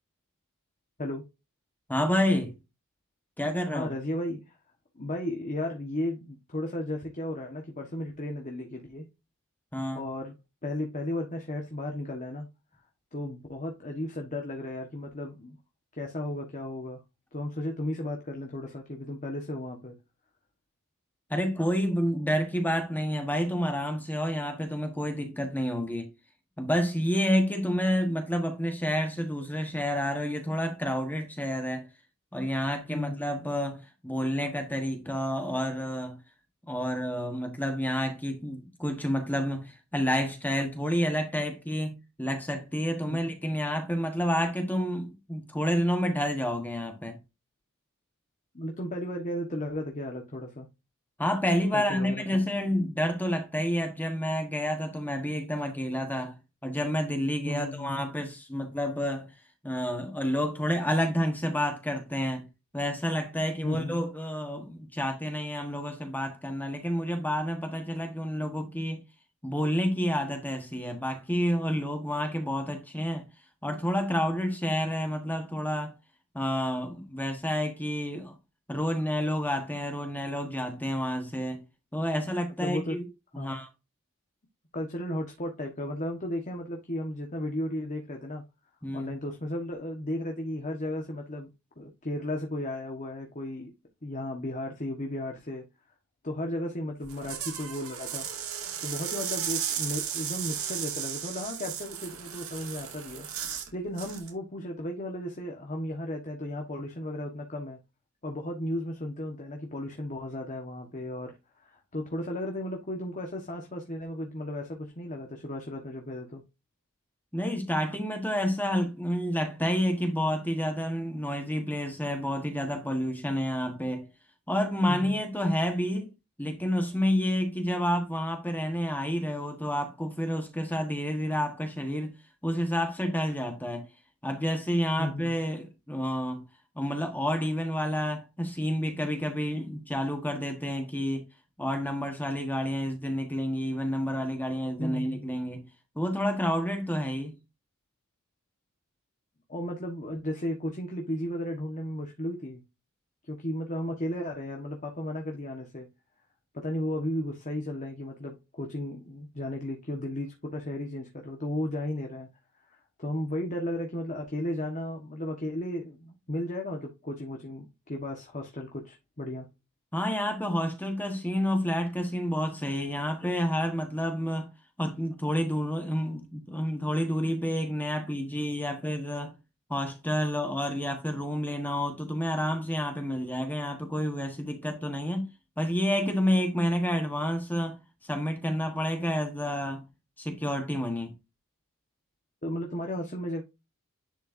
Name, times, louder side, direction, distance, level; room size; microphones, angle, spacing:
voice 1, 1.9-2.5 3.4-3.9 9.7-10.0 21.3-26.1 26.6-31.9 32.3-36.2 36.7-47.2 51.2-56.4 56.6-59.3 59.6-62.4 62.7-69.0 69.4-73.3 73.6-75.9 76.3-78.3 78.7-81.6 81.9-83.0 83.3-83.7 88.8-89.1 117.3-124.1 124.5-126.1 126.4-132.1 132.4-133.9 134.2-136.4 136.7-141.3 141.6-145.7 145.9-147.4 169.9-174.5 174.8-179.3 179.7-185.3 185.6-187.8 188.0-189.9 190.2-191.1, equal, 10° left, 1.4 m, -29 dB
voice 2, 3.7-4.6 4.9-9.1 9.9-10.3 10.6-12.5 13.1-15.6 15.9-17.0 17.3-20.0 32.9-33.2 43.0-43.2 48.5-50.7 51.7-52.2 57.4-57.9 63.6-64.0 82.6-83.0 83.3-83.5 84.7-88.4 88.9-91.5 91.8-93.7 94.0-95.6 96.2-107.8 108.2-116.4 124.9-125.2 135.0-135.4 144.8-145.3 149.5-152.6 153.2-155.9 156.5-162.3 162.7-169.5 192.4-193.4, left 1 dB, 35° left, 1.3 m, -34 dB
sound 1, 97.0-103.7 104.0-104.3, right 9 dB, 70° right, 2.3 m, -35 dB
10.5 x 4.5 x 2.6 m
head